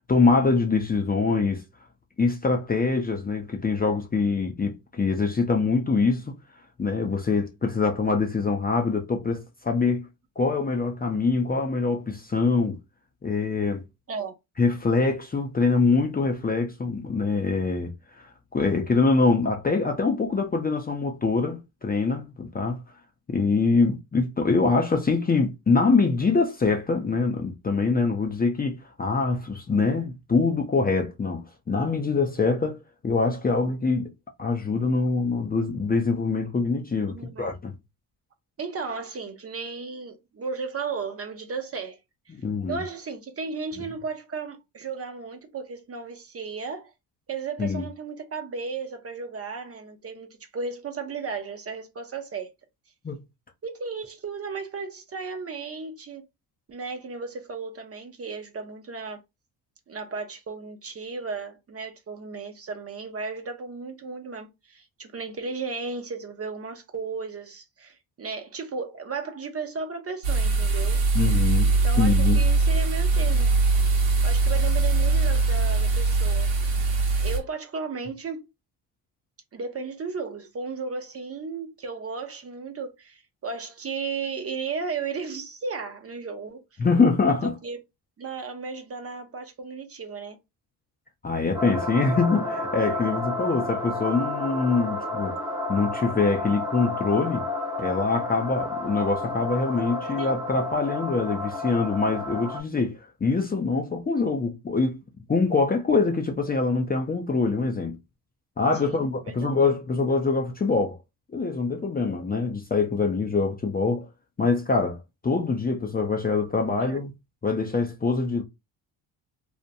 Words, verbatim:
tomada de decisões, estratégias, né? Que tem jogos que, que, que exercita muito isso, né? Você precisa tomar decisão rápida, tô, pre- saber qual é o melhor caminho, qual é a melhor opção, é, É. reflexo, treina muito reflexo, né? É, é, querendo ou não, até, até um pouco da coordenação motora treina, tá? E então, eu acho assim que na medida certa, né? Também, né? Não vou dizer que, ah, né? Tudo correto, não. Na medida certa, eu acho que é algo que ajuda no, no des- desenvolvimento cognitivo. O que tu acha? Então, assim, que nem você falou, na medida certa. Eu Uhum. acho assim que tem gente que não pode ficar jogar muito, porque senão vicia. Porque às vezes a pessoa não Sim. tem muita cabeça pra jogar, né? Não tem muita, tipo, responsabilidade. Essa é a resposta certa. E tem gente que usa mais pra distrair a mente, né? Que nem você falou também, que ajuda muito na, na parte cognitiva, né? O desenvolvimento também vai ajudar muito, muito mesmo. Tipo, na inteligência, desenvolver algumas coisas, né? Tipo, vai de pessoa pra pessoa, entendeu? Uhum. Então, acho Sim. que seria meio termo. Acho que vai depender muito da, da, da pessoa. Eu, particularmente, depende do jogo. Se for um jogo assim, que eu gosto muito, eu acho que iria, eu iria viciar no jogo do que na, me ajudar na parte cognitiva, né? Aí é tenso, hein? É, que nem você falou, se a pessoa não, tipo, não tiver aquele controle, ela acaba, o negócio acaba realmente atrapalhando ela, e viciando. Mas eu vou te dizer, isso não só com jogo, e com qualquer coisa que, tipo assim, ela não tenha controle. Um exemplo. Ah, a Sim, pessoa, a pessoa verdade. gosta, a pessoa gosta de jogar futebol. Beleza, não tem problema, né? De sair com os amigos, jogar futebol. Mas, cara, todo dia a pessoa vai chegar do É. trabalho, vai deixar a esposa de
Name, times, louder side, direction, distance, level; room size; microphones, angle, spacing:
voice 1, 0.1-1.6 2.2-6.4 6.8-10.1 10.4-12.8 13.2-13.8 14.6-17.9 18.5-22.8 23.3-32.8 33.0-34.1 34.4-37.7 42.4-42.8 47.6-47.8 53.0-53.2 71.1-71.7 72.0-72.4 86.8-87.5 91.2-95.4 95.7-97.5 97.8-105.0 105.3-108.0 108.6-111.0 111.3-114.0 114.4-117.1 117.4-118.4, left 4 dB, 20° left, 0.5 m, -24 dB
voice 2, 37.1-37.6 38.6-42.0 42.3-42.4 42.7-46.9 47.3-52.5 53.6-56.2 56.7-59.2 59.9-71.0 71.8-73.5 74.2-76.5 77.2-78.5 79.5-86.6 87.4-87.8 88.2-90.4 99.8-100.4 108.8-109.6 116.8-117.0, right 4 dB, 30° right, 0.7 m, -35 dB
sound 1, 70.2-77.4, right 3 dB, 75° right, 1.1 m, -21 dB
sound 2, 91.5-102.6, left 2 dB, 10° right, 1.0 m, -31 dB
2.7 x 2.1 x 2.6 m
supercardioid pair, 65°, 45 cm